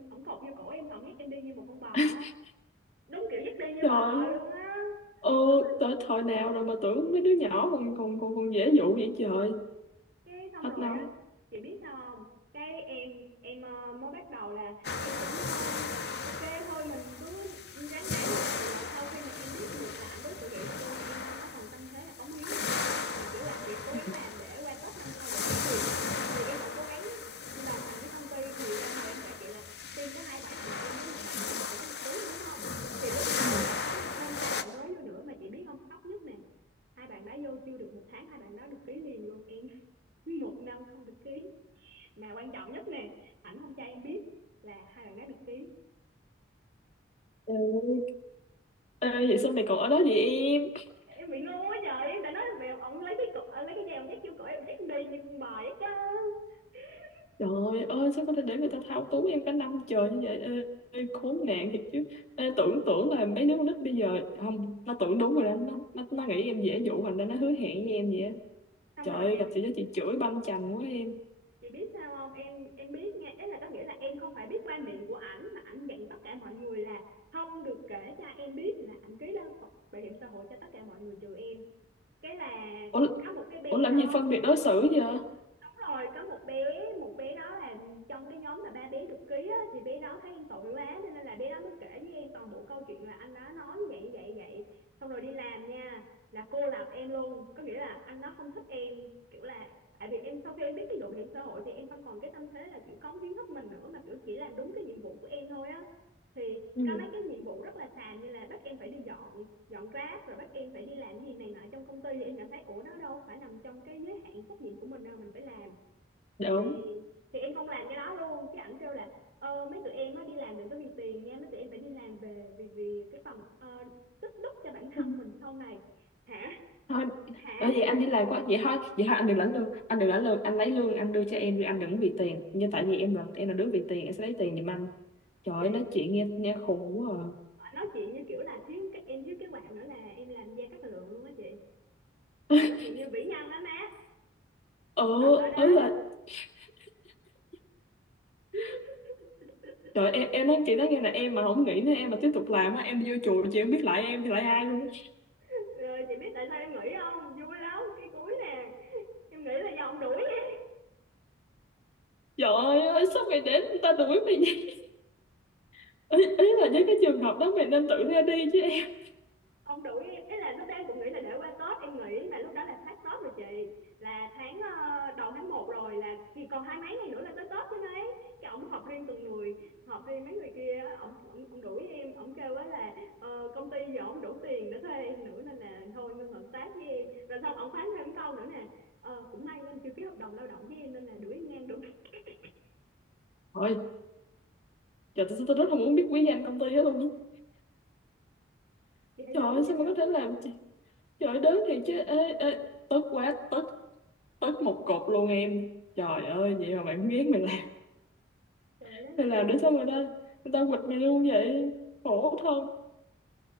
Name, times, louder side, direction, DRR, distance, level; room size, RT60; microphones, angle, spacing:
voice 1, 0.0-2.3 3.1-5.0 5.5-5.8 10.3-11.1 11.5-12.3 12.5-14.8 15.0-15.9 16.2-22.8 23.2-25.8 26.3-27.2 27.5-29.6 30.0-32.6 33.0-36.4 37.0-39.8 40.3-41.5 41.8-43.1 43.4-44.2 44.6-45.7 51.1-56.4 56.7-57.2 69.0-69.7 71.6-77.0 77.3-79.5 79.9-81.6 82.2-82.9 83.2-84.2 85.6-94.6 95.0-96.0 96.3-99.7 100.0-105.8 106.3-106.6 106.8-115.8 116.5-117.0 117.3-119.1 119.4-123.9 124.2-125.8 126.3-126.6 127.4-127.8 135.6-135.9 137.6-141.6 142.5-143.9 145.1-145.9 148.5-149.9 155.5-160.6 169.7-173.7 174.0-188.7 189.0-192.3 199.2-200.2 208.8-209.7 212.1-212.3, right 1 dB, 55° right, 6 dB, 4.0 m, -40 dB
voice 2, 1.9-2.3 3.8-4.3 5.2-9.6 10.6-11.1 33.4-33.6 47.5-48.0 49.0-50.8 57.4-60.6 60.9-68.4 69.1-71.2 82.9-83.2 83.7-85.3 106.8-107.0 116.4-116.8 125.0-125.2 126.9-134.9 135.5-137.4 142.5-142.9 145.0-145.9 146.3-146.5 149.9-155.1 162.4-164.7 165.7-165.8 166.1-168.9 193.5-193.9 195.2-197.2 199.3-200.4 201.2-202.6 202.9-203.7 204.4-205.7 206.0-207.7 208.9-210.1 210.4-211.8 212.0-212.7, left 1 dB, 35° left, 4 dB, 2.2 m, -27 dB
sound 1, 14.8-34.6, left 5 dB, 60° left, 2.3 m, -36 dB
28.5 x 26.0 x 7.5 m, 0.89 s
head